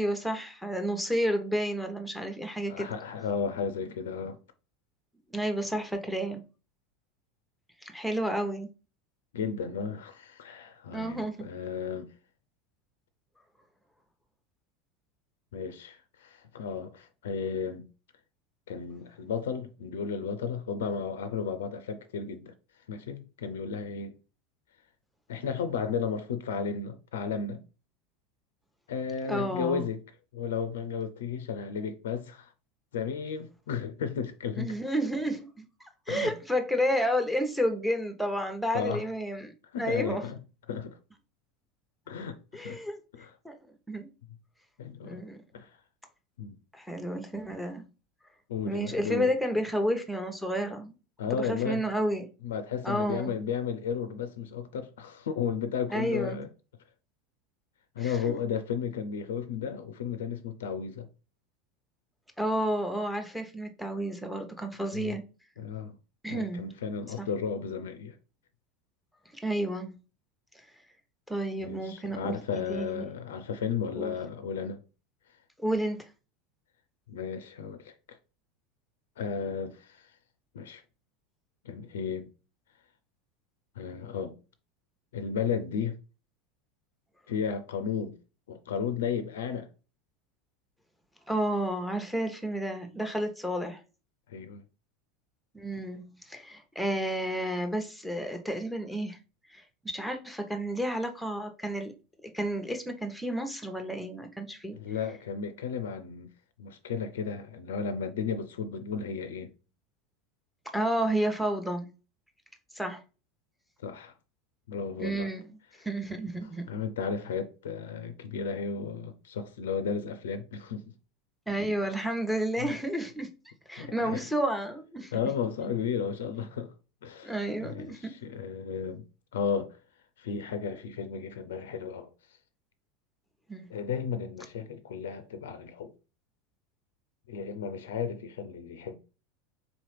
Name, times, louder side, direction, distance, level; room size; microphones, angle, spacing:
voice 1, 0.0-2.9 5.3-6.4 7.8-8.7 10.9-11.5 29.3-29.9 34.6-35.7 36.1-39.5 39.8-40.3 42.5-43.0 43.4-43.5 43.9-44.1 45.0-45.4 46.7-47.9 48.6-50.9 51.4-52.3 52.8-53.3 55.9-56.4 58.0-58.2 62.4-65.2 66.2-66.7 67.2-67.3 69.4-70.0 71.3-72.4 72.7-73.0 73.9-74.1 75.6-76.1 91.3-93.8 95.5-99.2 99.5-101.9 102.2-104.8 110.7-111.9 112.7-113.0 115.0-115.4 115.8-116.7 121.5-123.3 123.7-125.3 127.2-128.1 133.5-133.7, equal, ahead, 0.9 m, -31 dB
voice 2, 2.7-4.4 9.3-12.1 15.5-17.9 18.7-22.5 22.9-24.2 25.3-27.6 28.9-30.0 30.3-32.5 32.9-34.7 36.1-36.3 38.7-39.0 39.7-40.4 40.7-41.0 42.1-42.8 43.1-43.3 44.8-45.2 45.5-45.8 46.4-46.6 48.5-49.3 51.2-51.8 52.4-56.5 58.0-61.1 64.9-65.2 65.6-65.9 66.3-68.2 71.6-74.8 77.1-78.2 79.2-80.1 80.5-80.8 81.6-82.3 83.8-84.4 85.1-86.0 87.3-88.2 88.5-89.7 94.3-94.6 104.7-106.3 106.6-109.5 113.8-114.1 114.7-115.3 116.7-120.8 121.8-122.0 122.6-122.7 123.8-124.3 125.1-126.7 127.0-127.3 127.6-129.0 129.3-129.8 130.2-132.1 133.7-135.9 137.3-139.0, left 6 dB, 75° left, 0.4 m, -34 dB
4.1 x 2.9 x 3.2 m
hypercardioid pair, 85°, 0 cm